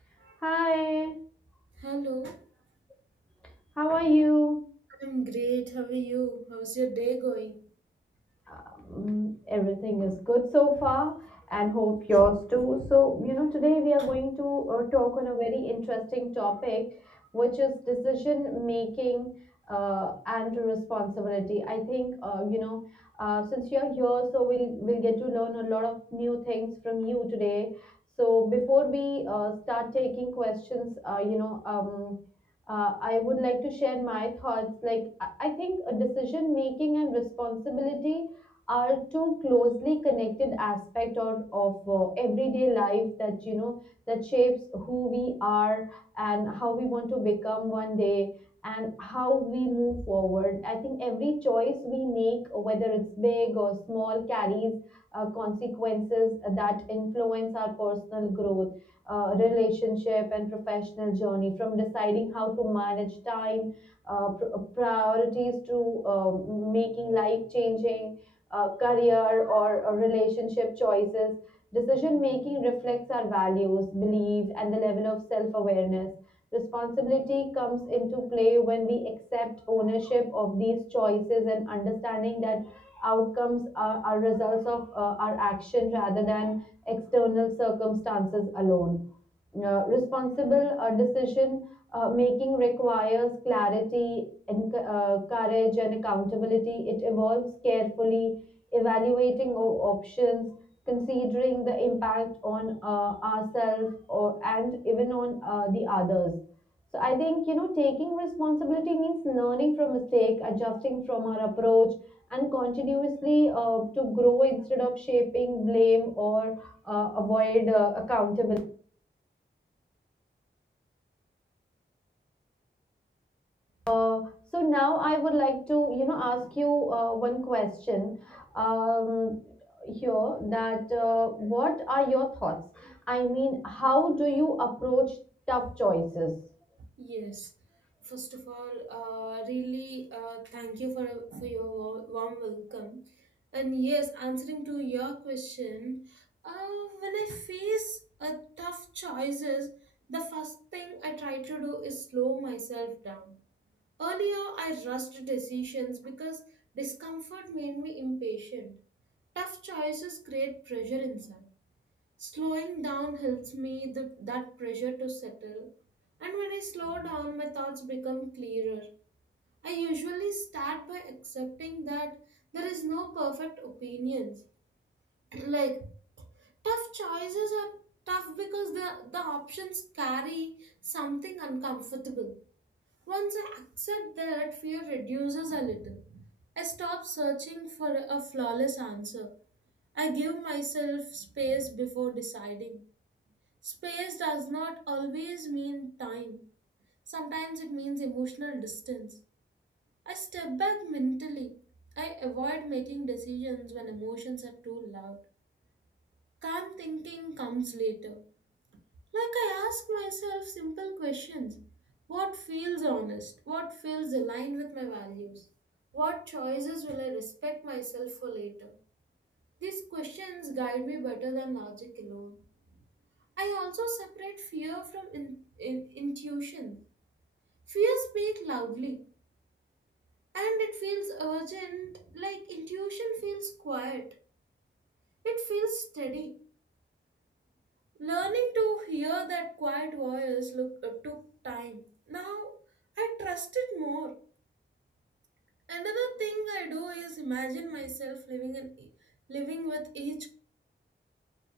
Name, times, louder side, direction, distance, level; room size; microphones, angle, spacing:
voice 1, 0.4-1.1 3.8-4.6 8.5-8.6 8.8-19.3 19.7-22.8 23.2-27.9 28.2-32.1 32.7-35.0 35.4-38.2 38.7-43.7 44.1-48.3 48.6-54.7 55.1-58.7 59.1-63.7 64.0-68.1 68.5-71.3 71.7-76.1 76.5-89.0 89.5-91.6 91.9-98.3 98.7-100.5 100.9-106.3 106.9-111.9 112.3-118.6 123.9-129.3 129.8-135.1 135.5-136.3, equal, 5° left, 0.6 m, -27 dB
voice 2, 1.8-2.4 5.0-7.6 137.0-137.5 138.1-143.0 143.5-149.7 150.1-153.4 154.0-156.4 156.7-158.8 159.4-161.5 162.2-165.7 166.2-168.9 169.6-172.2 172.5-174.4 175.3-175.9 176.6-177.8 178.1-182.4 183.1-186.2 186.6-189.3 189.9-192.8 193.6-196.4 197.1-199.1 200.1-201.6 202.0-205.2 206.4-208.2 209.1-211.6 212.1-215.5 215.9-218.7 219.6-222.3 223.4-226.8 227.7-229.0 230.3-234.1 235.2-236.4 238.0-242.6 243.0-244.2 245.7-248.9 249.3-250.3, right 4 dB, 70° right, 0.4 m, -34 dB
2.6 x 2.0 x 2.4 m
wide cardioid pair, 80°, 20 cm